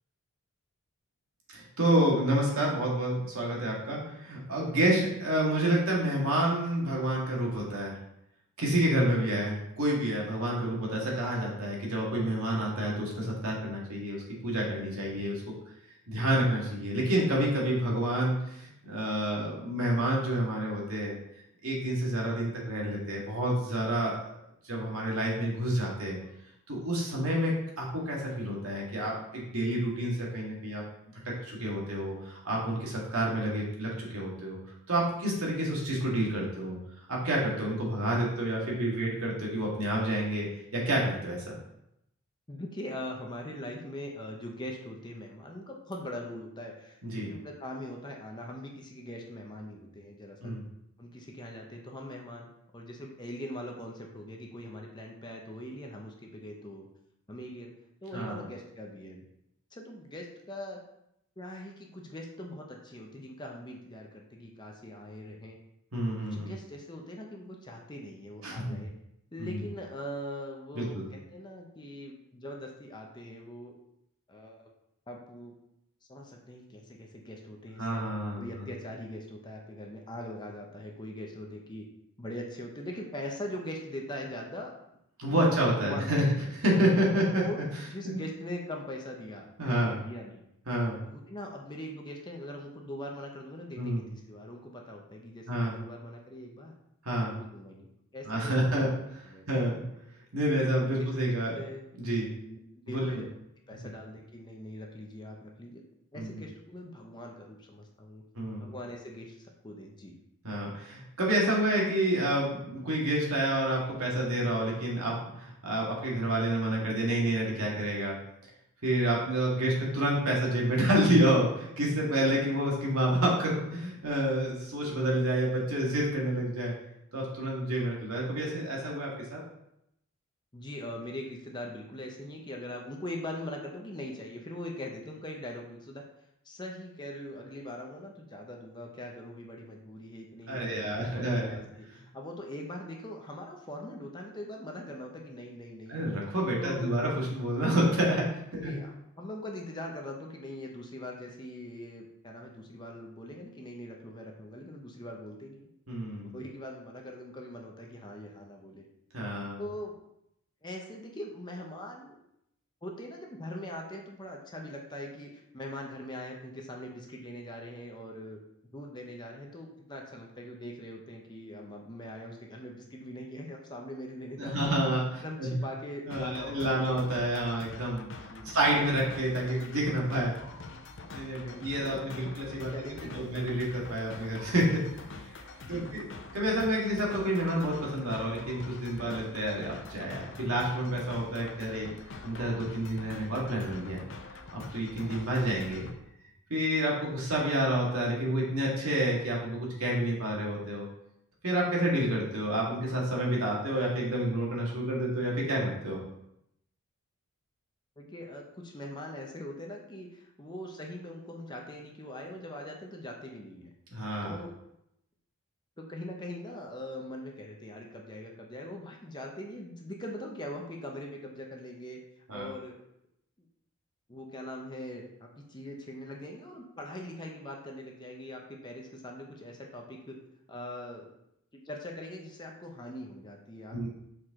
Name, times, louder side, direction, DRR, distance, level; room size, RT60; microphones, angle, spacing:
voice 1, 1.5-8.0 8.6-15.4 16.1-21.2 21.6-24.4 24.6-26.2 26.7-27.5 27.8-30.8 31.3-34.6 34.9-36.8 37.1-41.6 47.0-47.3 50.4-50.6 58.1-58.4 65.9-66.5 68.4-68.8 69.4-69.6 70.7-71.0 77.8-78.5 85.2-86.3 86.5-87.4 88.0-88.2 89.6-90.0 90.7-91.0 93.8-94.0 95.5-95.7 97.1-97.3 98.2-98.9 99.5-99.8 100.3-101.6 102.0-102.3 102.9-103.2 106.1-106.4 108.3-108.7 110.4-118.2 118.8-126.7 127.1-129.4 140.5-141.6 145.9-148.3 148.5-148.7 155.9-156.3 159.1-159.6 174.4-175.6 176.1-178.1 178.5-180.4 181.1-182.7 183.2-184.8 185.3-185.4 185.7-186.0 186.3-191.9 192.2-194.0 194.5-195.9 196.5-200.9 201.4-206.0 213.9-214.4 222.3-222.5 233.7-233.9, right 1 dB, 80° right, -3 dB, 2.0 m, -29 dB
voice 2, 42.5-50.6 51.0-56.9 57.3-57.7 58.0-59.3 59.7-60.8 61.4-65.6 66.2-68.9 69.3-73.7 74.3-74.7 75.1-75.5 76.1-81.9 82.2-84.7 85.3-86.5 87.4-89.5 89.8-90.4 91.0-96.7 97.2-99.0 99.3-99.5 100.6-101.1 101.4-101.9 102.2-102.6 102.9-103.3 103.7-105.8 106.1-108.2 108.6-110.1 130.5-136.0 136.4-146.0 146.6-147.0 148.6-155.7 156.2-158.9 159.6-160.0 160.6-162.2 162.8-168.4 168.7-174.7 175.2-177.0 178.2-178.6 181.4-182.4 182.7-183.5 185.6-186.0 208.0-213.7 214.2-214.5 215.8-222.0 222.3-222.7 224.1-230.1 230.5-231.0 231.5-233.9, left 1 dB, 20° left, 1 dB, 0.8 m, -42 dB
sound 1, 176.1-195.9, left 3 dB, 60° left, 0.7 m, -45 dB
6.3 x 4.9 x 3.7 m, 0.79 s
head